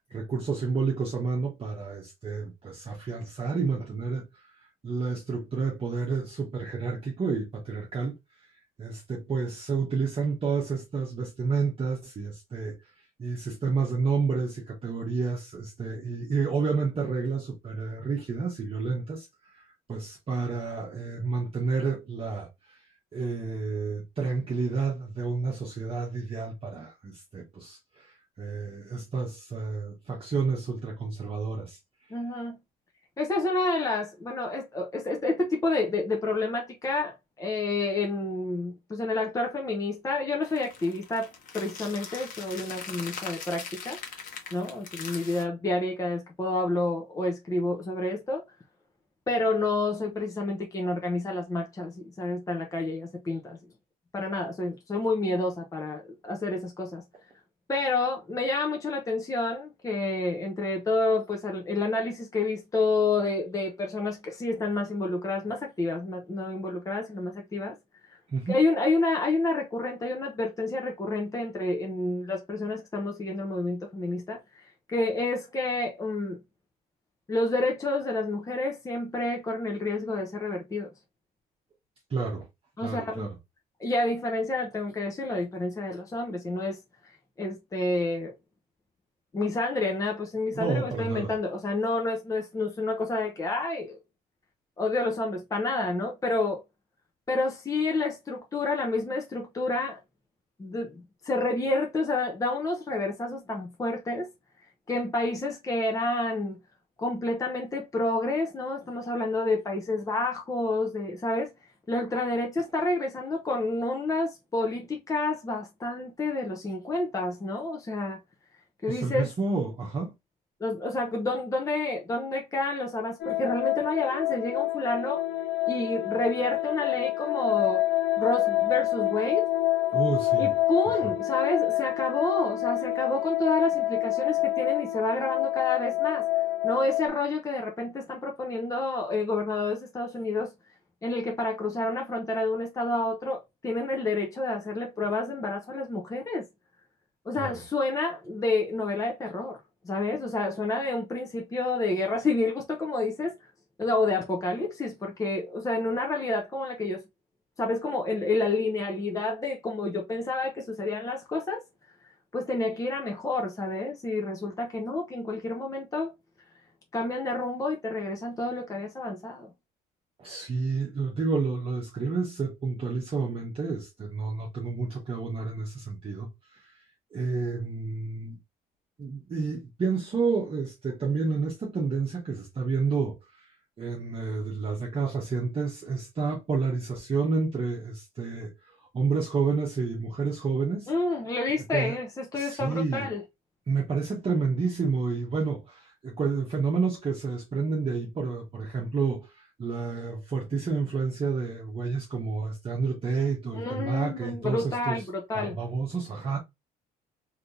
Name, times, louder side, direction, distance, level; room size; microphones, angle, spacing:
voice 1, 0.1-4.3 4.8-8.2 8.8-12.8 13.2-22.5 23.1-31.8 68.3-68.6 82.1-82.5 82.8-83.4 90.5-91.3 118.9-120.1 129.9-130.5 131.0-131.1 147.4-147.6 170.2-176.7 177.1-178.4 179.0-183.5 183.8-190.9 191.7-192.0 192.3-193.1 193.7-205.0 205.3-206.4, right 4 dB, 35° right, 1.1 m, -30 dB
voice 2, 32.1-32.6 33.2-44.0 44.5-48.4 49.3-53.6 54.1-57.0 57.7-67.8 68.1-68.2 68.5-76.4 77.3-80.9 82.8-83.3 83.8-86.8 87.4-88.3 89.3-94.0 94.8-96.6 97.3-100.0 100.6-104.3 104.9-106.6 107.0-111.5 111.9-118.2 118.8-119.3 120.6-125.2 125.7-127.8 128.2-129.5 130.4-136.3 136.6-140.5 141.0-146.5 147.3-149.6 149.8-153.3 153.8-157.0 157.6-161.6 162.0-166.1 166.9-169.5 190.9-193.2 203.5-205.6, left 2 dB, 20° left, 0.7 m, -29 dB
sound 1, 40.4-45.4, left 6 dB, 50° left, 1.1 m, -41 dB
sound 2, 123.2-137.1, left 16 dB, 75° left, 0.6 m, -27 dB
3.3 x 2.9 x 2.6 m
cardioid pair, 110°, 17 cm